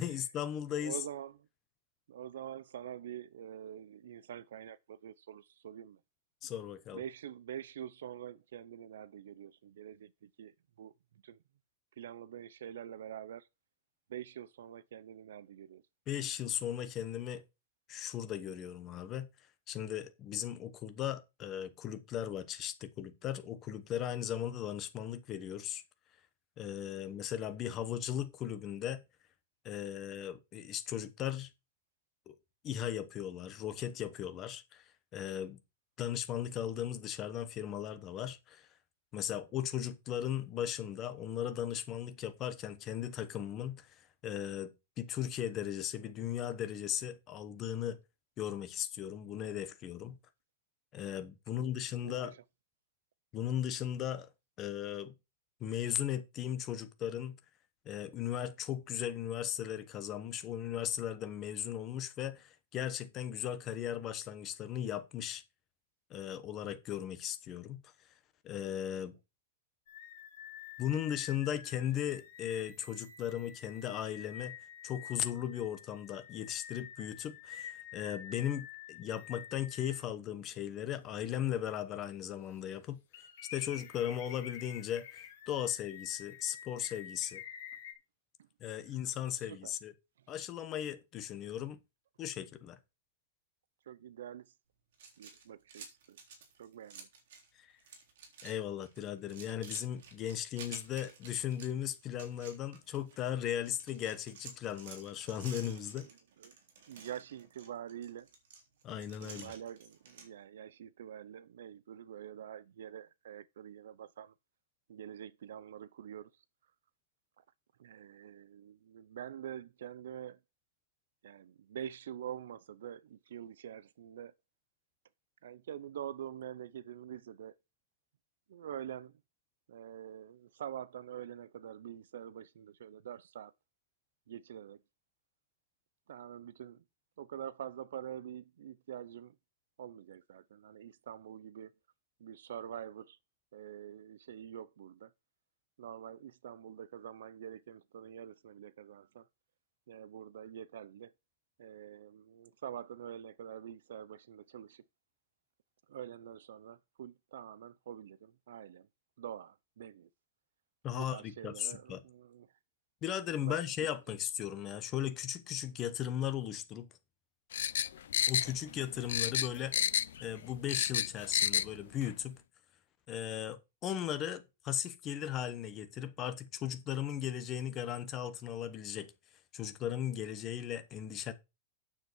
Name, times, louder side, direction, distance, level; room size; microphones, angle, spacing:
voice 1, 0.0-1.0 6.4-7.0 16.1-17.4 17.9-19.3 19.7-25.8 26.6-29.0 29.6-31.5 32.3-32.4 32.6-35.6 36.0-38.7 39.1-44.7 45.0-48.0 48.4-50.2 50.9-52.3 53.3-54.3 54.6-55.1 55.6-57.4 57.8-65.4 66.1-67.9 68.4-69.1 70.8-74.6 74.8-83.0 83.5-87.4 88.6-89.9 90.3-91.8 92.2-92.8 97.6-97.7 98.4-106.1 108.8-109.5 160.8-162.0 163.0-166.9 168.3-169.8 170.2-172.4 173.1-179.1 179.5-181.3, left 10 dB, 20° left, 1.0 m, -37 dB
voice 2, 0.8-1.5 2.1-6.0 6.4-6.5 6.9-10.9 11.2-11.4 12.0-13.5 14.1-15.8 26.9-27.0 51.5-52.4 88.4-88.5 89.5-89.7 93.9-94.4 95.2-96.2 96.6-97.1 106.0-106.6 106.9-108.3 109.2-114.3 114.9-116.3 117.8-120.4 121.2-124.3 125.4-127.5 128.5-129.1 129.7-133.5 134.3-134.8 136.1-136.8 137.2-139.4 139.8-141.7 142.2-143.2 143.5-145.1 145.8-149.3 149.9-151.1 151.6-154.8 155.9-158.9 159.2-160.1 160.9-162.5 163.4-163.9, right 10 dB, 80° right, 0.6 m, -46 dB
High Pitched Mandrake Double, 69.9-80.0 80.5-80.6 83.1-87.9, left 9 dB, 50° left, 2.7 m, -49 dB
sound 1, 94.9-97.5 97.8-98.5 98.8-103.3 103.7-110.3, right 5 dB, 55° right, 3.7 m, -52 dB
sound 2, 167.5-168.8 169.1-170.2 170.5-171.7 172.0-172.1, left 10 dB, 85° left, 0.5 m, -30 dB
9.4 x 7.2 x 4.5 m
supercardioid pair, 180°, 0 cm